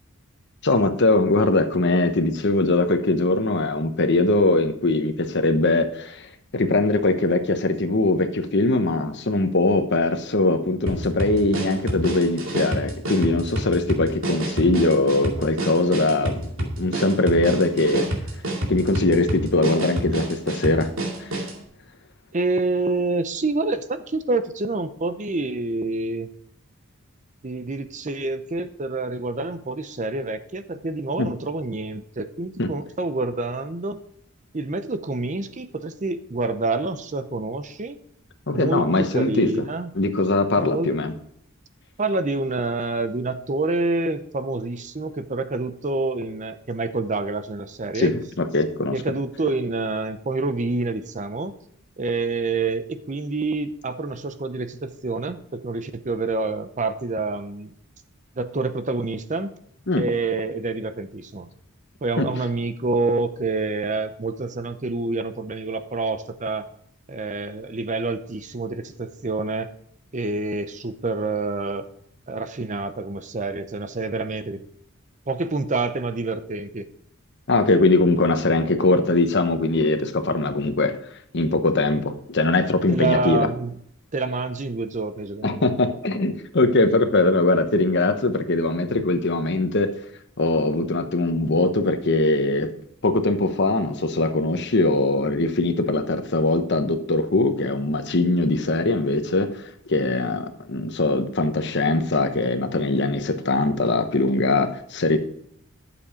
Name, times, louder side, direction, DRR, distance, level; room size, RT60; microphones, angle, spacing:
voice 1, 0.6-18.1 18.7-20.9 31.2-31.3 32.6-32.7 38.5-39.7 39.9-41.1 47.9-48.9 59.9-60.0 62.2-62.3 77.5-81.0 81.3-83.5 85.4-89.9 90.4-92.7 93.0-105.2, left 2 dB, 55° left, 8 dB, 1.1 m, -21 dB
sound 1, 10.9-21.6, right 1 dB, 65° right, 2.4 m, -28 dB
voice 2, 22.3-26.3 27.4-34.0 34.5-38.0 38.5-39.9 40.6-40.9 42.0-48.1 48.9-51.5 52.0-57.7 58.4-59.5 60.0-61.5 62.0-66.7 67.1-69.7 70.1-71.9 72.3-74.6 75.3-76.9 82.9-83.7 84.1-85.7, right 3 dB, 35° right, 10 dB, 0.7 m, -27 dB
11.5 x 7.1 x 5.1 m, 0.69 s
head